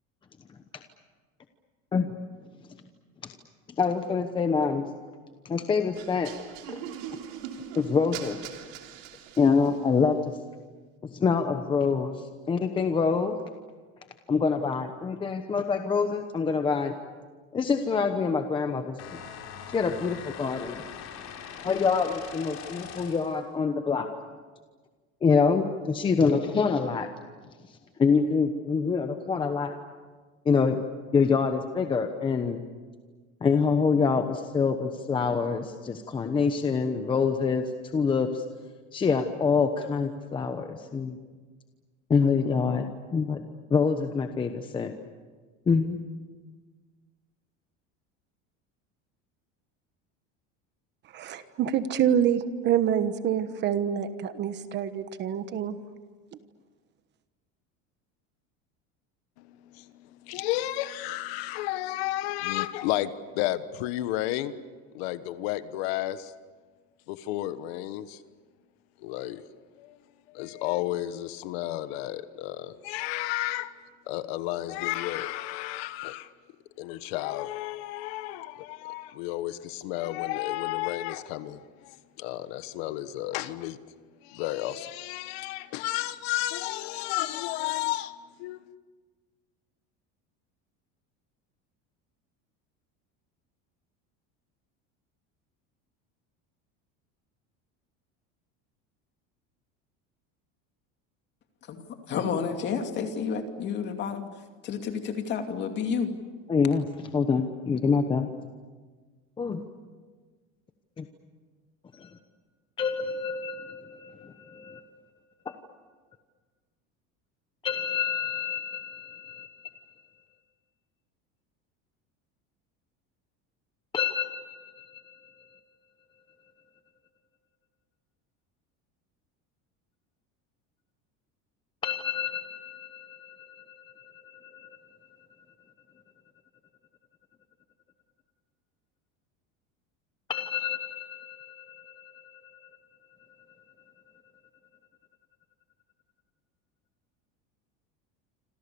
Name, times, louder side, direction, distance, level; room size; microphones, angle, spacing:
voice 1, 0.5-0.8 1.9-2.1 3.2-3.3 3.8-4.9 5.4-6.3 6.7-6.8 7.7-8.4 9.4-10.4 11.0-13.4 14.3-17.0 17.5-19.2 19.7-20.8 21.6-24.1 25.2-27.1 27.6-29.7 30.4-30.8 31.1-32.6 33.4-38.4 38.9-41.2 42.1-43.4 43.7-44.9 45.7-46.0 106.5-108.3 109.4-109.6 111.0-111.1 111.9-112.2 112.8-114.8 115.4-115.6 117.6-119.9 123.9-125.6 131.8-134.8 140.3-142.7, left 5 dB, 15° left, 1.0 m, -26 dB
sound 1, 5.9-9.9, right 9 dB, 80° right, 3.3 m, -41 dB
sound 2, 19.0-23.4, left 8 dB, 50° left, 4.5 m, -42 dB
voice 2, 51.1-55.8, right 9 dB, 35° right, 1.3 m, -26 dB
voice 3, 59.4-64.5 64.9-66.3 67.1-68.2 69.0-69.5 69.8-70.0 70.3-73.7 74.1-76.3 76.8-83.8 84.2-88.6, left 15 dB, 75° left, 1.3 m, -32 dB
voice 4, 102.1-104.3 104.6-106.1, left 6 dB, 35° left, 2.6 m, -30 dB
27.5 x 26.5 x 7.1 m
cardioid pair, 170°, 32 cm